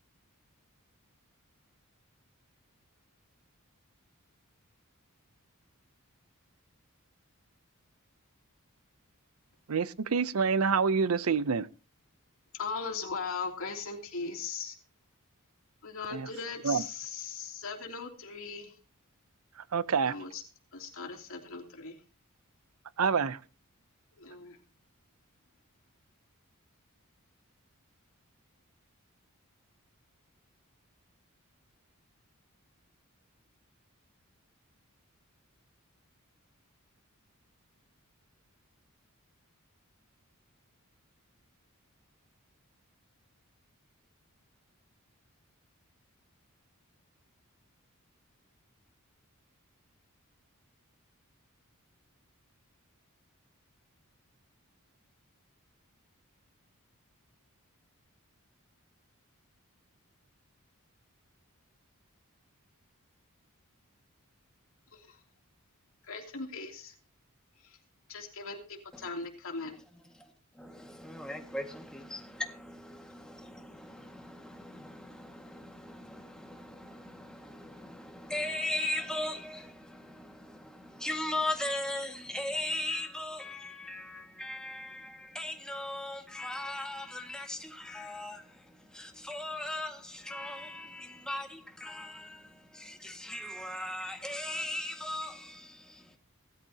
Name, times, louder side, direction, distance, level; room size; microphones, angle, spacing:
voice 1, 9.7-11.7 16.1-16.3 16.6-16.8 19.7-20.1 23.0-23.4, right 5 dB, 75° right, 0.6 m, -27 dB
voice 2, 12.5-14.8 15.8-18.8 20.1-20.4 20.7-22.0 24.1-24.6 64.9-65.2 66.0-67.0 67.6-67.8 68.1-69.8, left 4 dB, 65° left, 3.0 m, -39 dB
voice 3, 70.2-96.2, left 1 dB, 5° left, 1.9 m, -38 dB
17.5 x 13.0 x 2.9 m
head